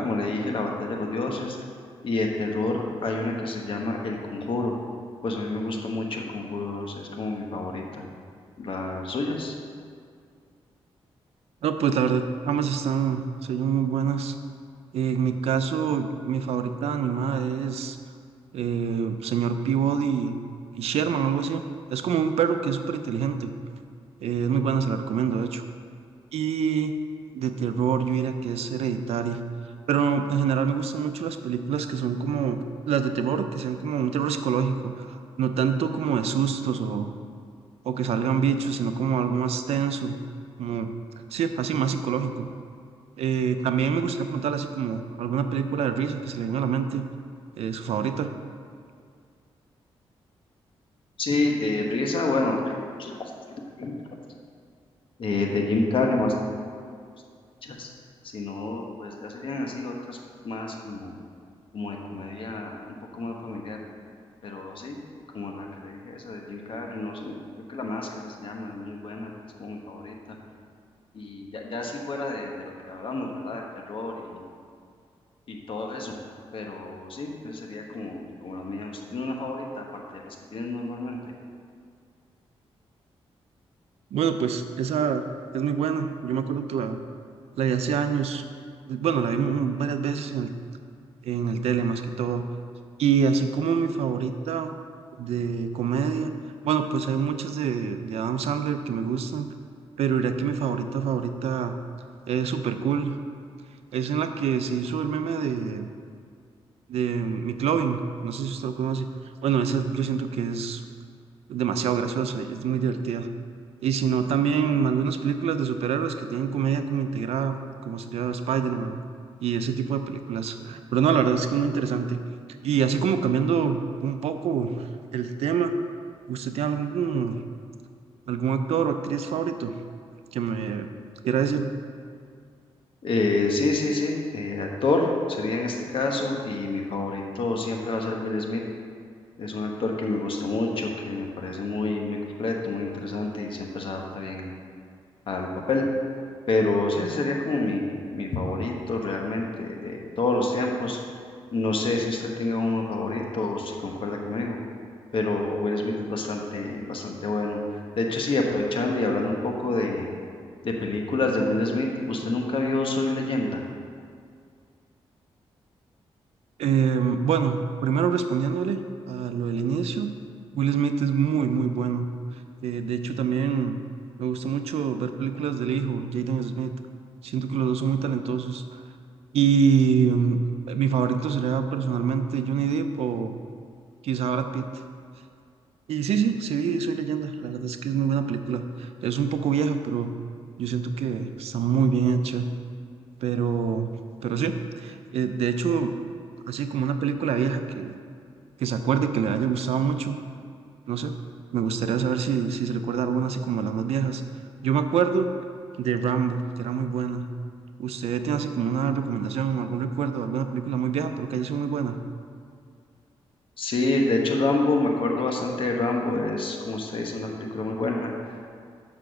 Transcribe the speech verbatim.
como le dije, la batalla de los dioses, y de terror hay una que se llama El Conjuro. Pues a mí me gusta mucho El Conjuro, es como mi favorita. Las suyas. No, pues la verdad, ambas están, se oyen muy buenas. En mi caso, mi favorita animada es eh, Señor Peabody y Sherman, algo así. Es como un perro que es súper inteligente. Eh, es muy buena, se la recomiendo, de hecho. Y de terror, yo diría que es Hereditary. Pero en general me gustan mucho las películas que son como las de terror, que sean como un terror psicológico. No tanto como de sustos o, o que salgan bichos, sino como algo más tenso. Como, sí, así más psicológico. Eh, también me gustaría preguntar así como alguna película de risa que se le venga a la mente, eh, su favorita. Sí, de risa, bueno, eh, de Jim Carrey más muchas, si no, pues ya serían así otras más como, como de comedia, un poco más familiar, pero sí, como la que le dije, esa de Jim Carrey, no sé, creo que la máscara se llama, es muy buena, es como mi favorita, y ya, ya si fuera de, de lo que hablamos, ¿verdad? De terror y, y todo eso, pero sí, pues sería como, como la mía. ¿Usted tiene una favorita aparte de las que tienen normalmente? Bueno, pues esa es muy buena. Yo me acuerdo que la, la vi hace años. Bueno, la vi mu- varias veces en, en el tele más que todo. Y así como mi favorita de comedia, bueno, pues hay muchas de, de Adam Sandler que me gustan, pero diría que mi favorita favorita es Super Cool. Es en la que se hizo el meme de, de McLovin, no sé si usted lo conoce. Bueno, esa yo siento que es demasiado graciosa y es muy divertida. Y si no, también algunas películas de superhéroes que tienen comedia como integrada, como sería Spider-Man y ese tipo de películas. Pero no, la verdad es que es muy interesante. Y así como cambiando un poco el tema, ¿usted tiene algún, algún actor o actriz favorito que me quiera decir? Eh, sí, sí, sí, eh, actor sería en este caso y mi favorito siempre va a ser Will Smith. Es un actor que me gusta mucho, que me parece muy, muy completo, muy interesante y siempre se adapta bien al papel. Pero sí, sería como mi, mi favorito realmente de todos los tiempos. No sé si usted tenga uno favorito o si concuerda conmigo, pero Will Smith es bastante, bastante bueno. De hecho, sí, aprovechando y hablando un poco de, de películas de Will Smith, ¿usted nunca vio Soy Leyenda? Eh, bueno, primero respondiéndole a lo del inicio, Will Smith es muy, muy bueno. Eh, de hecho, también me gusta mucho ver películas del hijo, Jaden Smith. Siento que los dos son muy talentosos. Y mm, mi favorito sería personalmente Johnny Depp o quizá Brad Pitt. Y sí, sí, sí, vi Soy Leyenda. La verdad es que es muy buena película. Es un poco vieja, pero yo siento que está muy bien hecha. Pero, pero sí. Eh, de hecho, así como una película vieja que, que se acuerde que le haya gustado mucho, no sé, me gustaría saber si, si se recuerda alguna así como las más viejas. Yo me acuerdo de Rambo, que era muy buena. ¿Usted tiene así como una recomendación, algún recuerdo de alguna película muy vieja, pero que haya sido muy buena? Sí, de hecho Rambo, me acuerdo bastante de Rambo, es como usted dice, una película muy buena.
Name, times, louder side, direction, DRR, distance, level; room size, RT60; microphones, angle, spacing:
voice 1, 0.0-1.6 2.0-4.7 5.2-8.0 8.6-9.5 51.2-53.2 53.5-54.0 55.2-56.3 57.6-57.9 58.3-60.2 60.4-61.2 61.7-63.8 64.4-65.0 65.3-67.3 67.7-69.3 69.6-70.1 71.1-74.4 75.5-76.1 76.5-81.2 133.0-138.6 139.4-144.5 145.3-145.9 146.5-151.0 151.5-154.6 155.1-160.1 160.6-163.6 213.6-218.5, left 2 dB, 60° left, 1 dB, 1.1 m, -28 dB
voice 2, 11.6-14.3 14.9-18.0 18.5-20.4 20.7-21.6 21.9-23.5 24.2-25.6 26.3-26.9 27.3-29.4 29.9-32.6 32.9-37.1 37.8-40.2 40.6-40.9 41.3-42.5 43.2-47.0 47.6-48.3 84.1-85.2 85.5-87.0 87.6-88.5 88.9-90.5 91.2-92.4 93.0-94.7 95.2-96.3 96.6-99.5 100.0-101.7 102.3-103.2 103.9-105.9 106.9-109.1 109.4-110.8 111.5-113.3 113.8-119.0 119.4-122.2 122.6-124.9 125.1-125.7 126.3-127.4 128.3-129.7 130.3-130.9 131.2-131.7 166.6-170.1 170.5-172.1 172.6-173.8 174.2-176.7 177.2-178.8 179.3-180.4 180.7-183.3 184.0-184.7 185.9-190.1 190.6-192.5 193.2-193.9 194.2-195.9 196.5-197.9 198.6-200.2 200.9-201.1 201.5-204.2 204.6-205.3 205.8-207.2 207.8-212.0, right 7 dB, 90° right, 8 dB, 0.5 m, -26 dB
6.9 x 5.9 x 6.3 m, 2.2 s
cardioid pair, 90°, 10 cm